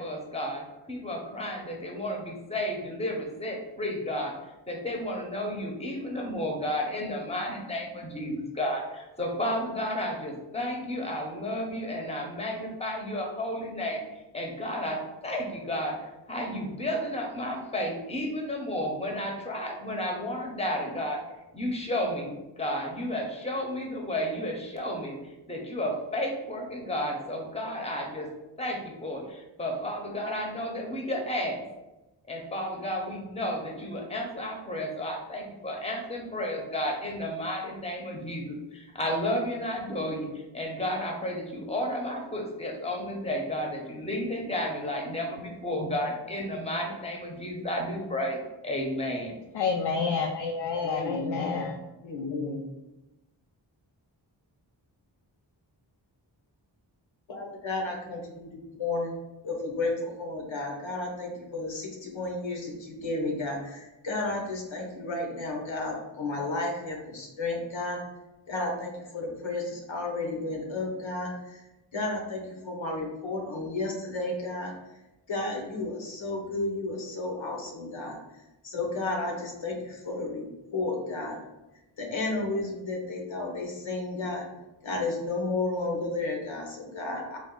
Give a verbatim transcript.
us, God. People are crying that they want to be saved, delivered, set free, God. That they want to know you even the more, God, in the mighty name of Jesus, God. So, Father God, I just thank you, I love you, and I magnify your holy name. And God, I thank you, God, how you building up my faith even the more. When I try, when I want to doubt it, God, you show me, God. You have shown me the way. You have shown me that you are faith-working God. So, God, I just thank you for it. But, Father God, I know that we can ask. And, Father God, we know that you will answer our prayers. So I thank you for answering prayers, God, in the mighty name of Jesus. I love you and I adore you. And, God, I pray that you order my footsteps on the day, God, that you lead and guide me like never before, God. In the mighty name of Jesus, I do pray. Amen. Amen. Amen. Amen. Amen. Father God, I come to you this morning with a grateful heart, God. God, I thank you for the sixty-one years that you gave me, God. God, I just thank you right now, God, for my life, health, and strength, God. God, I thank you for the prayers that's already went up, God. God, I thank you for my report on yesterday, God. God, you are so good. You are so awesome, God. So, God, I just thank you for the report, God. The aneurysm that they thought they seen, God, God is no more longer there, God. So, God, I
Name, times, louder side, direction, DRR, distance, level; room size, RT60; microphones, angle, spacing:
voice 1, 0.0-4.3 4.7-14.0 14.3-15.9 16.3-21.2 21.5-25.2 25.5-28.3 28.6-31.6 32.3-49.3, left 1 dB, 15° left, 0 dB, 0.8 m, -32 dB
voice 2, 49.5-51.7, left 5 dB, 60° left, 2 dB, 0.5 m, -29 dB
voice 3, 50.8-51.6 52.0-52.6 57.3-59.2 59.4-68.0 68.5-71.6 71.9-74.7 75.3-78.2 78.6-81.4 82.0-84.4 84.8-87.4, left 2 dB, 80° left, 1 dB, 0.9 m, -32 dB
3.5 x 2.4 x 3.7 m, 0.99 s
wide cardioid pair, 60°, 46 cm